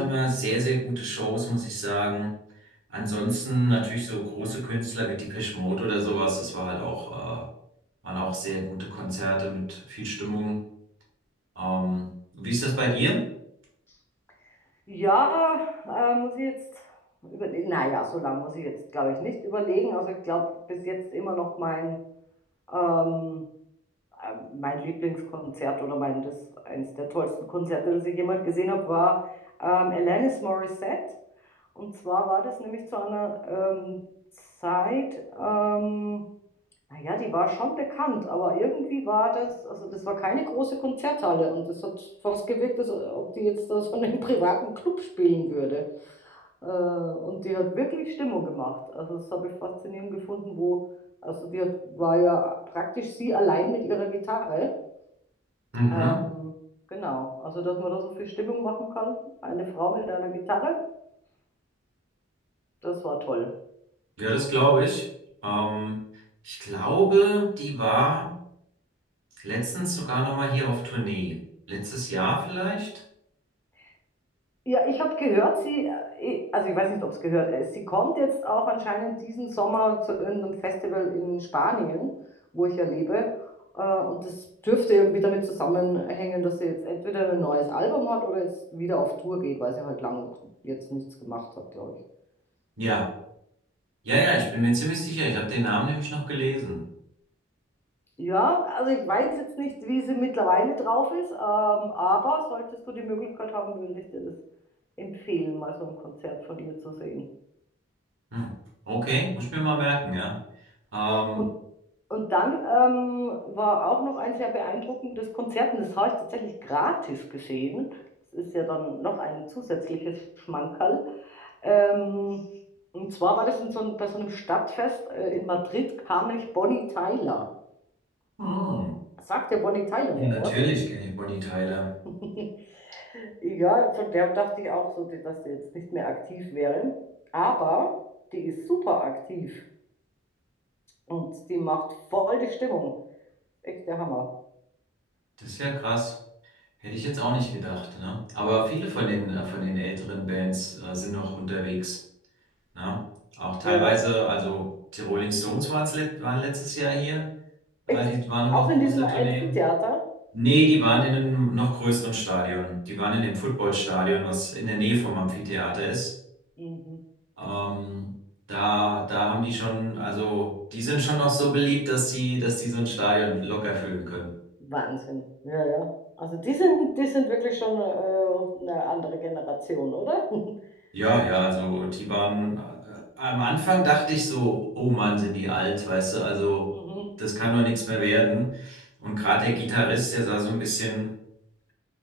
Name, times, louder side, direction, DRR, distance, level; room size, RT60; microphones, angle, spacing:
voice 1, 0.0-2.3 2.9-7.4 8.0-10.5 11.6-12.1 12.3-13.2 55.7-56.2 64.2-65.0 65.4-66.0 66.4-68.3 69.4-71.4 71.7-72.9 92.8-93.1 94.0-96.8 108.3-108.5 108.9-110.4 110.9-111.4 128.4-128.9 130.1-131.9 145.4-146.1 146.8-152.0 152.7-153.0 153.4-154.7 154.9-157.2 157.9-159.5 160.3-166.1 167.4-168.1 168.5-174.3 180.9-186.7 187.2-191.1, right 2 dB, 90° right, -3 dB, 1.4 m, -26 dB
voice 2, 14.9-16.8 17.2-22.0 22.7-23.4 24.2-26.3 26.6-29.2 29.6-31.0 31.8-34.0 34.6-35.1 35.4-36.2 36.9-45.8 46.2-50.8 51.2-54.7 55.9-56.5 56.9-59.2 59.4-60.8 62.8-63.5 74.7-82.1 82.5-83.3 83.7-84.4 84.6-90.3 90.6-91.4 91.7-91.9 98.2-104.3 105.0-107.2 111.3-111.4 112.1-117.9 118.3-120.2 120.5-122.4 122.9-127.5 129.3-130.5 132.2-135.6 135.9-136.9 137.3-137.9 138.3-139.6 141.1-142.9 143.6-144.3 153.6-154.0 157.9-158.0 158.5-160.0 166.6-167.0 174.6-175.9 176.2-180.4 186.8-187.2, right 1 dB, 10° left, 1 dB, 0.6 m, -27 dB
4.4 x 3.3 x 2.3 m, 0.73 s
head